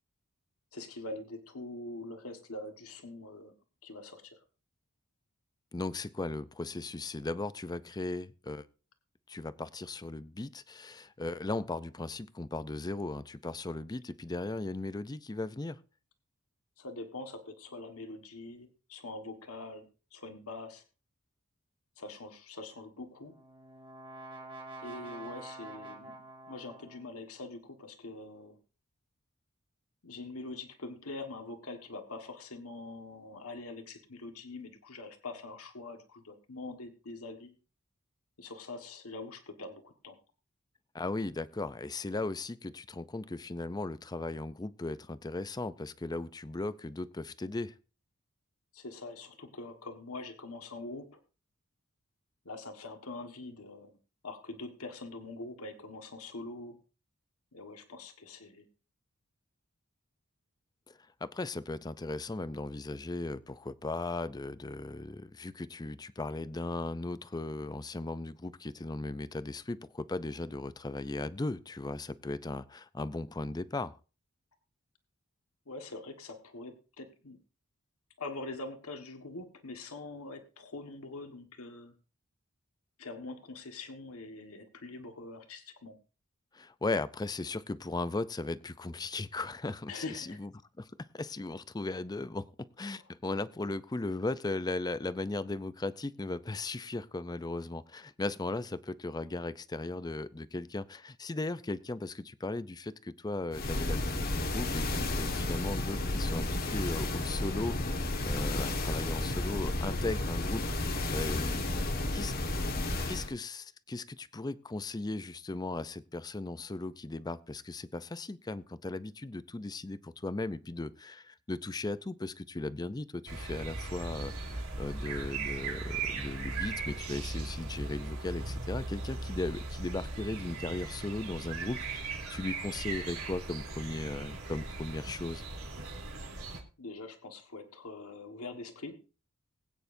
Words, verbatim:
C'est ce qui validait tout le reste là, du son, heu, qui va sortir. Donc c'est quoi le processus? C'est d'abord tu vas créer, heu, tu vas partir sur le beat. Heu, là, on part du principe qu'on part de zéro, hein. Tu pars sur le beat et puis derrière, il y a une mélodie qui va venir? Ça dépend, ça peut être soit la mélodie, soit un vocal, soit une basse. Ça change ça change beaucoup et ouais, c'est moi j'ai un peu du mal avec ça du coup parce que j'ai une mélodie qui peut me plaire, mais un vocal qui va pas forcément aller avec cette mélodie, mais du coup j'arrive pas à faire un choix, du coup je dois demander des avis et sur ça, c'est là où je peux perdre beaucoup de temps. Ah oui, d'accord, et c'est là aussi que tu te rends compte que finalement le travail en groupe peut être intéressant parce que là où tu bloques, d'autres peuvent t'aider. C'est ça et surtout que comme moi j'ai commencé en groupe, là ça me fait un peu un vide, heu, alors que d'autres personnes dans mon groupe avaient commencé en solo et ouais, je pense que c'est Après, ça peut être intéressant même d'envisager, heu, pourquoi pas, de de vu que tu tu parlais d'un autre, heu, ancien membre du groupe qui était dans le même état d'esprit, pourquoi pas déjà de retravailler à deux, tu vois? Ça peut être un un bon point de départ. ouais, c'est vrai que ça pourrait peut-être avoir les avantages du groupe, mais sans être trop nombreux, donc heu, faire moins de concessions et être plus libre, heu, artistiquement. Ouais, après c'est sûr que pour un vote, ça va être plus compliqué, quoi, parce que si vous si vous vous retrouvez à deux, bon bon là, pour le coup, le vote, heu, la la la manière démocratique ne va pas suffire, quoi, malheureusement. Mais à ce moment-là, ça peut être le regard extérieur de de quelqu'un. Si d'ailleurs quelqu'un parce que tu parlais du fait que toi, heu, tu avais l'habitude du groupe et puis, heu, finalement d'autres qui sont habitués, heu, au solo, heu, à travailler en solo, intègrent un groupe, heu, qu'est-ce qu'est-ce que c qu'est-ce que tu pourrais conseiller justement à cette personne en solo qui débarque? Parce que c'est pas facile quand même quand tu as l'habitude de tout décider pour toi-même et puis de de toucher à tout parce que tu l'as bien dit, toi, tu fais à la fois, heu heu, de de de le beat, mais tu vas essayer aussi de gérer le vocal et cetera. Quelqu'un qui dé qui débarquerait d'une carrière solo dans un groupe, tu lui conseillerais quoi comme premier er comme première chose? Déjà, je pense qu'il faut être, heu, ouvert d'esprit,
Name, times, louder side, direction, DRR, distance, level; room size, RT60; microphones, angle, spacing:
voice 1, 0.7-3.5 3.8-4.4 16.8-20.8 22.0-23.3 24.8-28.6 30.0-37.6 38.4-40.2 48.7-51.2 52.4-54.0 54.2-56.8 57.5-58.7 75.7-77.4 78.2-81.9 83.0-86.0 89.9-90.4 92.9-93.0 136.8-139.0, left 2 dB, 80° left, 6 dB, 1.5 m, -44 dB
voice 2, 5.7-8.7 9.3-15.8 40.9-47.7 60.9-73.9 86.5-90.5 90.8-111.6 112.1-112.3 113.0-135.4, left 2 dB, 20° left, 15 dB, 0.5 m, -37 dB
Brass instrument, 23.0-27.2, right 2 dB, 25° right, 2.4 m, -47 dB
sound 1, 103.5-113.3, left 2 dB, 45° left, 1.4 m, -32 dB
sound 2, 123.3-136.6, right 3 dB, 85° right, 3.2 m, -38 dB
21.0 x 9.1 x 2.6 m, 0.34 s
head